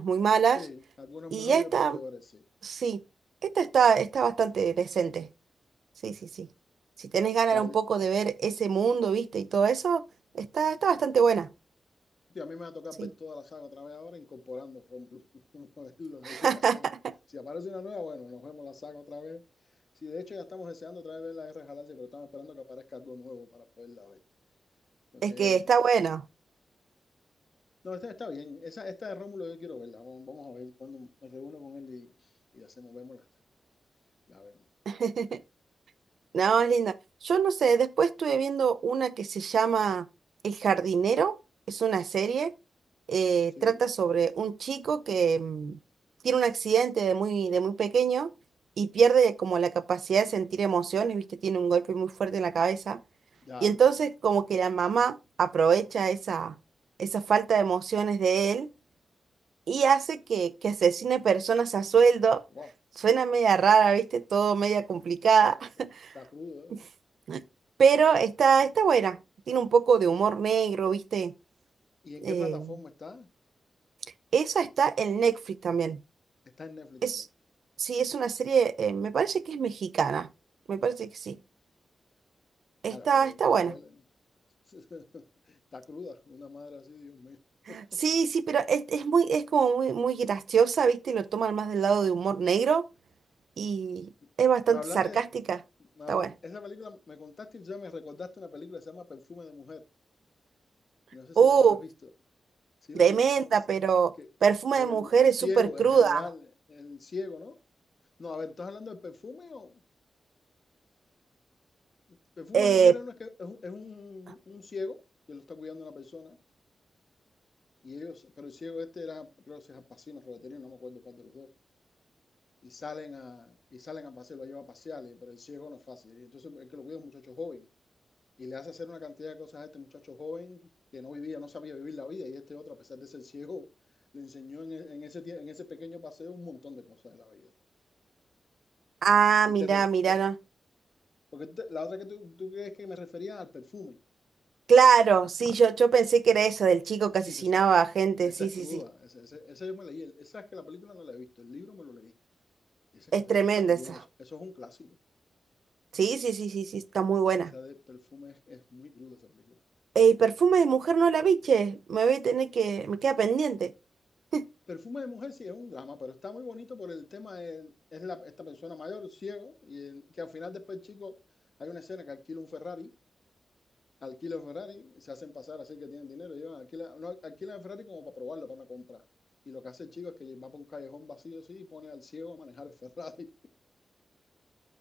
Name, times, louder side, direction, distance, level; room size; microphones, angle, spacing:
voice 1, 0.0-0.6 1.3-2.0 2.6-3.0 3.4-5.3 6.0-6.5 7.0-10.0 10.3-11.5 13.0-13.1 16.2-16.8 17.0-17.1 25.2-26.2 34.9-35.4 36.3-37.0 37.2-40.1 40.4-41.3 41.7-42.5 43.1-45.8 46.2-48.3 48.8-53.0 53.6-56.5 57.0-58.7 59.7-62.4 63.0-66.1 66.7-66.8 67.3-67.4 67.8-69.2 69.5-71.3 72.2-72.8 74.3-76.0 77.0-77.3 77.8-80.3 80.7-81.4 82.8-83.7 87.7-92.8 93.6-94.1 94.4-95.6 96.1-96.3 101.4-101.8 102.9-104.1 104.4-106.2 112.5-113.0 139.0-140.4 144.7-148.8 153.1-154.0 155.9-157.5 159.9-163.7 164.3-164.4, right 6 dB, 80° right, 0.6 m, -24 dB
voice 2, 0.5-2.4 7.5-7.8 12.3-15.2 15.5-16.9 17.3-19.4 20.0-24.2 25.1-25.6 27.8-32.1 32.5-33.2 34.3-34.5 43.6-43.8 53.4-53.8 62.6-62.7 65.4-65.6 66.1-66.8 72.0-73.3 76.6-77.2 82.9-83.9 84.7-85.2 85.5-87.4 94.7-95.2 96.0-99.8 101.1-101.7 102.9-103.4 104.2-104.3 104.8-106.4 106.7-107.5 108.2-109.8 112.4-115.0 115.3-116.4 117.8-121.5 122.6-127.6 128.4-130.6 130.9-133.7 134.1-137.5 139.4-139.8 141.3-144.0 148.2-152.1 152.9-153.1 153.6-154.9 157.5-159.4 164.7-171.1 171.6-172.9 174.0-179.0 179.5-183.5, left 4 dB, 45° left, 1.3 m, -42 dB
14.5 x 5.4 x 2.6 m
wide cardioid pair, 105°, 0 cm